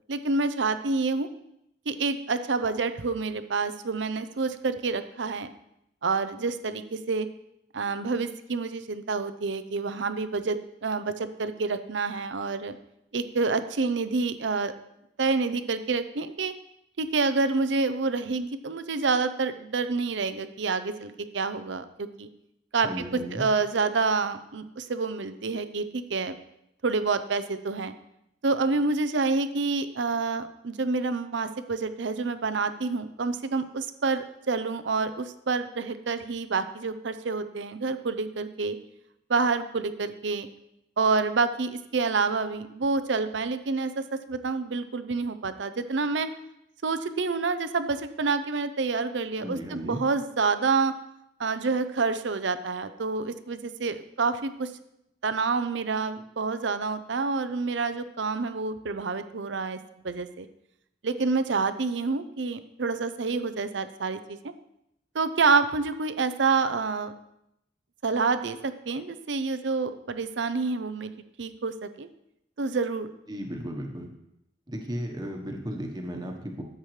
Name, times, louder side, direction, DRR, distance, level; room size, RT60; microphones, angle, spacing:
voice 1, 0.1-1.3 1.9-5.5 6.0-7.3 7.7-12.8 13.1-14.7 15.2-16.5 17.0-22.3 22.7-23.0 23.3-26.4 26.8-27.9 28.4-38.8 39.3-40.5 41.0-46.3 46.8-50.9 51.4-54.7 55.2-59.8 60.0-60.5 61.0-64.5 65.1-67.1 68.0-71.1 71.4-72.1 72.6-73.1, right 4 dB, 80° right, 11 dB, 0.6 m, -28 dB
voice 2, 22.8-23.5 49.4-50.0 73.3-74.1 74.7-76.6, equal, 20° right, 3 dB, 1.2 m, -35 dB
13.0 x 7.3 x 3.3 m, 0.81 s
head